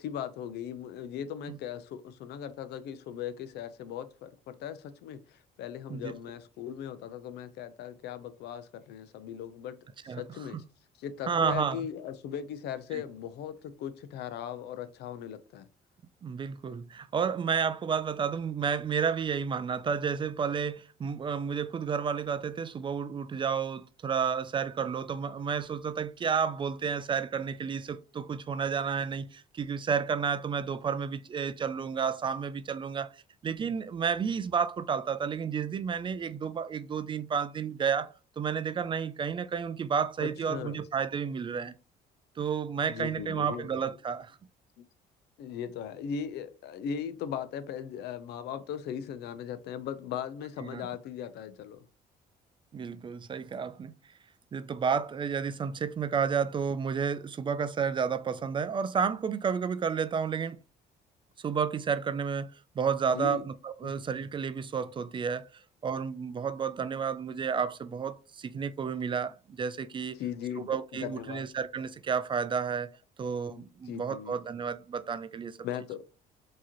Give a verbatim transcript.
अच्छी बात हो गई। म ये तो मैं क सु सुना करता था कि सुबह की सैर से बहुत फ़र्क पड़ता है, सच में। पहले हम जब बिल्कुल। मैं स्कूल में होता था तो मैं कहता क्या बकवास कर रहे हैं सभी लोग, बट अच्छा। सच में ये हाँ, तथ्य है कि हाँ। अ, सुबह की सैर से बिल्कुल। बहुत कुछ ठहराव और अच्छा होने लगता है। बिल्कुल, और मैं आपको बात बता दूँ, मैं मेरा भी यही मानना था। जैसे पहले उम, अ, मुझे खुद घर वाले कहते थे सुबह उ उठ जाओ, थोड़ा सैर कर लो, तो म मैं सोचता था क्या आप बोलते हैं सैर करने के लिए, इससे तो कुछ होना-जाना है नहीं, क्योंकि सैर करना है तो मैं दोपहर में भी च चल लूँगा, शाम में भी चल लूँगा। लेकिन मैं भी इस बात को टालता था, लेकिन जिस दिन मैंने एक दो बा एक दो दिन, पाँच दिन गया, तो मैंने देखा नहीं, कहीं न कहीं उनकी बात सही थी कुछ और मुझे फ़ायदे भी मिल रहे हैं। तो मैं जी, कहीं न जी, कहीं वहाँ पे ये गलत था। ये तो है। ये अ, यही तो बात है, पहल अ, माँ-बाप तो सही समझाना चाहते हैं, बट बाद में समझ हाँ। आत ही जाता है, चलो। बिल्कुल, सही कहा आपने। ये तो बात यदि संक्षेप में कहा जाए तो मुझे सुबह का सैर ज़्यादा पसंद है और शाम को भी कभी-कभी कर लेता हूँ, लेकिन सुबह की सैर करने में बहुत ज़्यादा जी। मतलब अ, शरीर के लिए भी स्वस्थ होती है। और बहुत-बहुत धन्यवाद, मुझे आपसे बहुत सीखने को भी मिला, जैसे कि जी, जी, सुबह ध के उठने, धन्यवाद। सैर करने से क्या फ़ायदा है, तो जी, जी, जी। बहुत-बहुत धन्यवाद बताने के लिए सब मैं चीज़। तो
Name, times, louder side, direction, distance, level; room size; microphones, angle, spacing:
voice 1, 0.0-9.8 10.0-10.6 11.0-15.7 40.2-40.8 42.9-43.7 44.8-44.9 45.4-51.9 63.0-63.4 63.8-63.9 70.2-71.5 73.5-74.4 75.6-76.2, left 8 dB, 75° left, 0.6 m, -38 dB
voice 2, 10.1-10.6 11.3-11.9 12.9-13.0 16.2-33.1 33.4-41.7 42.4-44.4 50.6-50.9 52.7-53.9 54.5-60.6 61.4-62.5 62.8-65.5 65.8-70.2 70.7-72.9 73.2-75.6, right 6 dB, 30° right, 0.3 m, -31 dB
4.6 x 2.9 x 3.0 m
cardioid pair, 110°, 17 cm